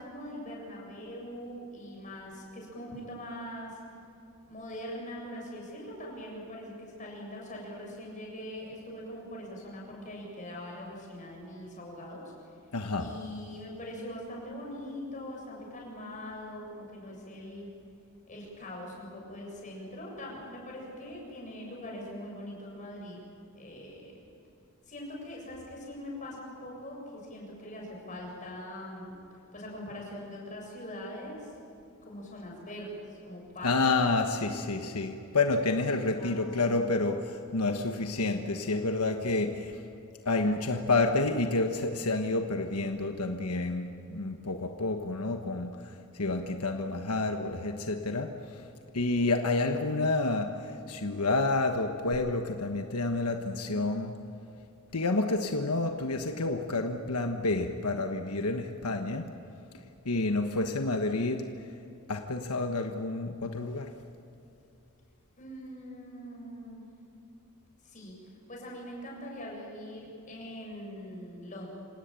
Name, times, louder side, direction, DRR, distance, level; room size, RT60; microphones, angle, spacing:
voice 1, 0.0-3.8 4.4-12.3 13.0-17.7 18.3-23.2 23.5-24.1 24.9-29.1 29.5-31.5 32.0-33.8 36.2-36.5 40.4-40.6 65.4-66.8 67.8-71.7, left 1 dB, 35° left, -2 dB, 7.5 m, -42 dB
voice 2, 12.7-13.1 33.6-39.8 40.2-48.3 48.9-54.1 54.9-59.3 60.0-61.5 62.1-63.9, left 3 dB, 90° left, 5 dB, 1.3 m, -29 dB
27.5 x 17.5 x 9.0 m, 2.8 s
head